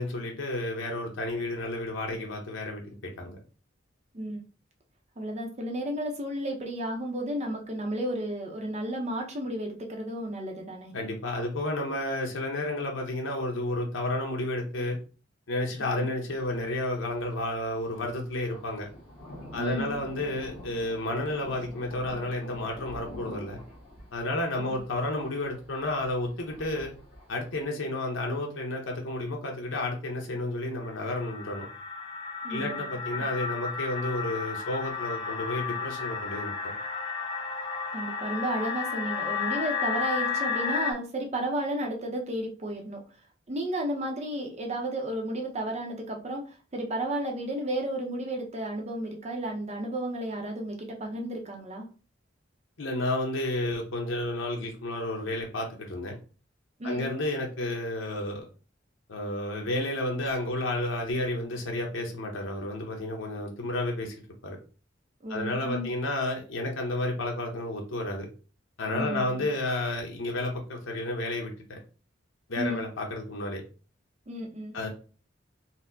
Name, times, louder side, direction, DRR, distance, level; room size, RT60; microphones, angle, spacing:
voice 1, 0.0-3.4 10.9-15.0 15.5-18.9 19.5-23.6 24.1-26.9 27.3-31.7 32.5-36.7 52.8-56.2 56.8-58.5 59.1-64.1 64.4-64.6 65.3-68.3 68.8-71.8 72.5-73.6 74.7-74.9, left 1 dB, 80° left, 1 dB, 0.8 m, -31 dB
voice 2, 5.2-10.9 19.6-20.0 24.6-24.8 32.4-32.8 33.1-33.2 37.9-43.0 43.5-51.9 56.8-57.1 65.2-65.9 68.9-69.5 72.6-72.8 74.3-74.8, right 1 dB, 35° right, 1 dB, 0.6 m, -33 dB
Thunder, 16.4-27.6, left 1 dB, 45° left, 1.4 m, -47 dB
sound 1, 30.8-40.9, left 6 dB, 25° left, 0.7 m, -32 dB
4.1 x 2.0 x 2.6 m, 0.36 s
head